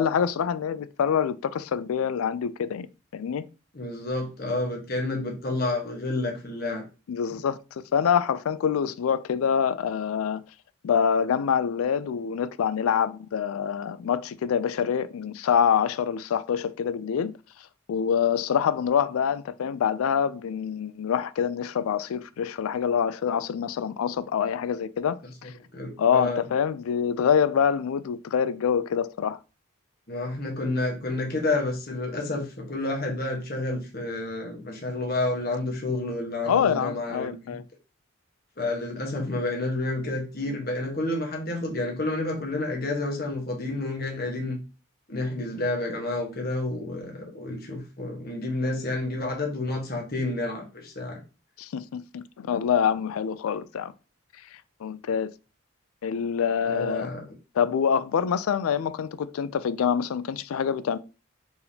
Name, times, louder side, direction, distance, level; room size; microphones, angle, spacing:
voice 1, 0.0-2.9 3.1-3.4 7.1-7.6 7.9-10.4 10.8-17.3 17.9-25.2 25.4-25.5 26.0-29.4 36.5-37.6 51.6-53.9 54.8-55.3 56.0-57.1 57.6-61.0, left 7 dB, 90° left, 0.3 m, -25 dB
voice 2, 3.7-6.8 25.7-26.4 30.1-37.6 38.6-44.6 45.1-51.2 56.6-57.3, left 2 dB, 45° left, 1.2 m, -30 dB
4.4 x 3.5 x 2.8 m
head